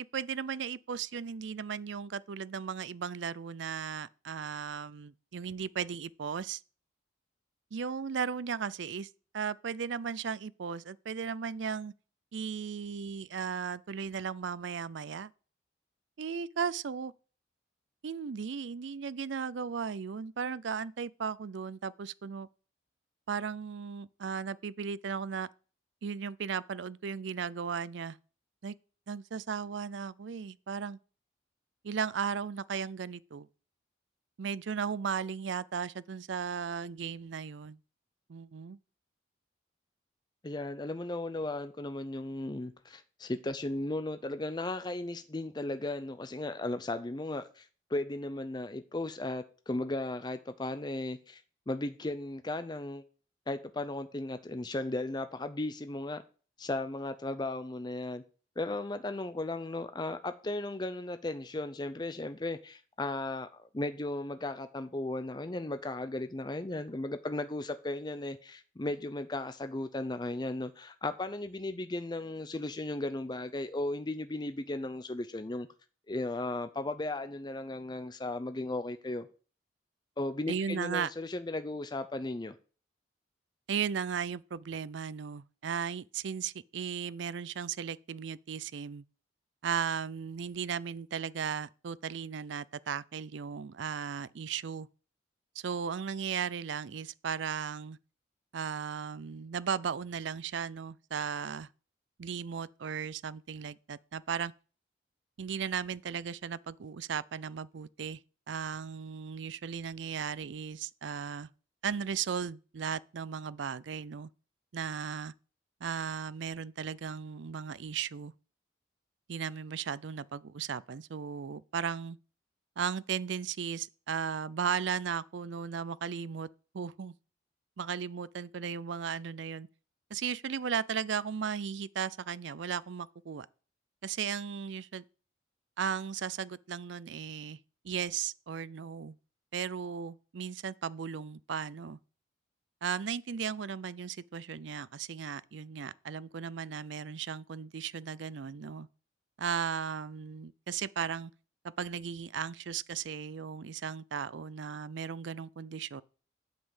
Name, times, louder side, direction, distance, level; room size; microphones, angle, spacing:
voice 1, 0.0-6.6 7.7-9.1 9.3-11.9 12.3-15.3 16.2-17.1 18.0-22.5 23.3-25.5 26.0-28.2 28.6-28.8 29.1-31.0 31.8-33.5 34.4-37.8 38.3-38.8 80.5-81.1 83.7-89.0 89.6-94.9 95.6-98.0 98.5-101.7 102.2-104.5 105.4-108.2 108.5-111.5 111.8-114.3 114.7-115.3 115.8-118.3 119.3-122.2 122.8-126.5 126.7-127.1 127.8-129.7 130.1-133.5 134.0-135.0 135.8-137.6 137.8-139.2 139.5-142.0 142.8-148.9 149.4-151.3 151.6-156.0, right 7 dB, 75° right, 0.4 m, -36 dB
voice 2, 40.4-53.0 53.5-56.2 56.6-58.2 58.6-75.7 76.1-79.3 80.2-82.6, left 2 dB, 20° left, 0.5 m, -36 dB
9.0 x 5.4 x 8.1 m
head